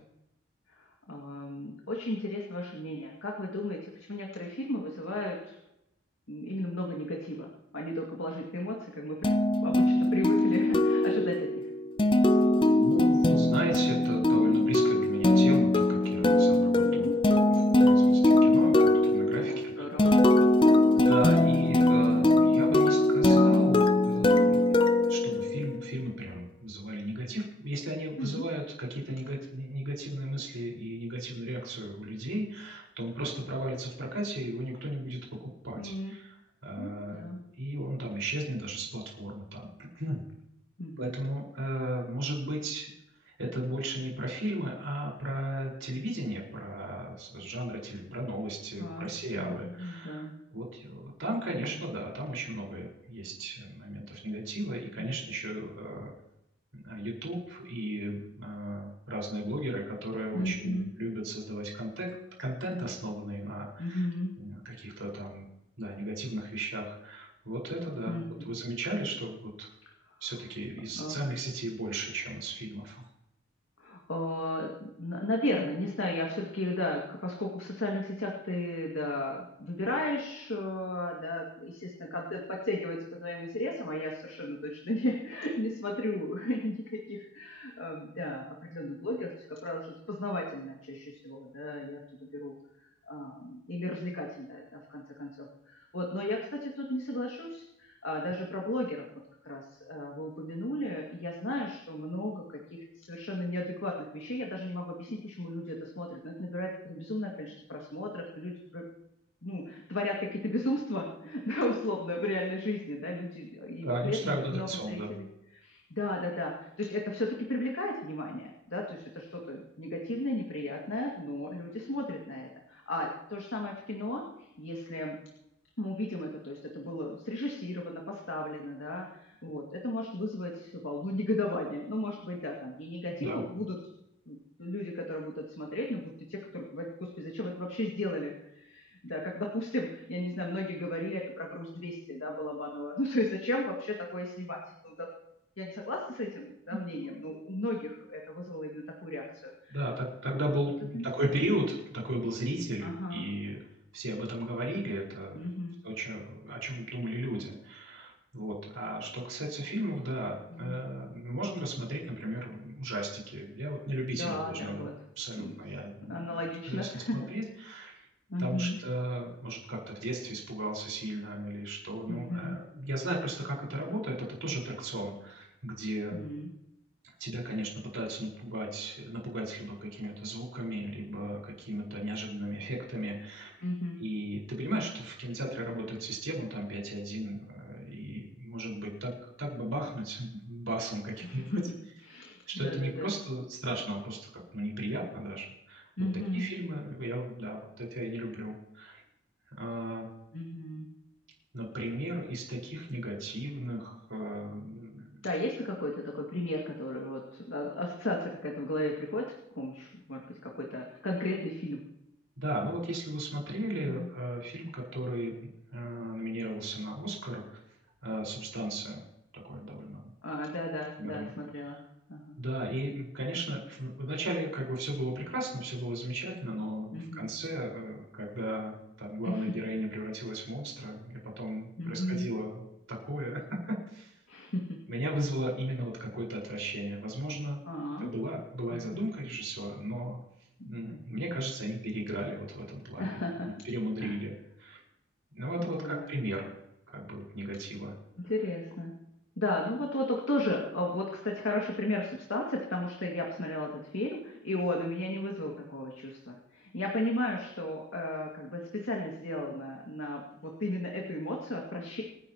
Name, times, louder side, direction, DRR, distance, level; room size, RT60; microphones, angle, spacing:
voice 1, 0.8-5.6 6.3-9.3 9.6-11.7 16.8-17.2 19.4-20.7 28.2-28.4 35.8-36.1 36.8-37.4 40.8-41.1 48.8-50.4 51.5-51.8 55.0-55.1 60.3-60.9 63.8-64.4 68.1-68.3 70.1-70.2 71.0-71.2 73.8-92.5 93.1-99.1 99.4-108.9 109.4-115.3 115.5-125.2 125.8-133.8 134.3-145.1 145.6-149.8 150.3-150.4 150.9-151.3 152.8-153.2 155.3-155.8 160.5-160.7 164.1-164.9 165.4-165.5 166.1-167.3 168.3-168.8 172.1-172.6 176.1-176.5 183.6-184.0 191.2-191.6 192.1-193.1 196.0-196.5 200.3-200.9 205.2-211.8 213.7-214.1 220.2-221.8 222.1-222.4 226.9-227.2 229.2-229.4 231.8-232.3 234.3-234.8 237.7-238.1 238.7-239.0 240.6-241.1 243.0-243.6 244.0-244.2 245.6-246.1 248.2-248.9 249.4-262.0, left 1 dB, 85° left, -1 dB, 2.3 m, -35 dB
sound 1, 9.2-25.9, left 1 dB, 25° left, 0.6 m, -22 dB
voice 2, 12.7-17.1 17.8-19.8 20.9-24.7 25.1-36.3 36.6-37.2 37.6-40.2 41.0-42.9 43.2-56.1 56.8-62.1 62.4-64.1 64.4-65.5 65.8-69.7 70.2-73.0 113.8-115.1 133.1-133.4 146.7-146.8 149.7-153.6 153.9-155.4 155.8-164.9 165.2-166.4 166.7-168.1 168.4-176.1 177.2-183.5 184.0-191.6 192.5-195.8 196.3-199.0 199.5-200.1 201.5-205.1 212.4-217.6 218.0-219.0 219.4-220.1 221.0-221.3 221.6-221.8 222.4-233.4 233.9-234.2 234.9-237.6 238.0-240.2 240.6-243.2 243.6-244.3 244.6-244.8 245.3-246.5 246.9-247.9, right 1 dB, 90° right, -2 dB, 5.1 m, -36 dB
27.0 x 10.5 x 3.0 m, 0.82 s
head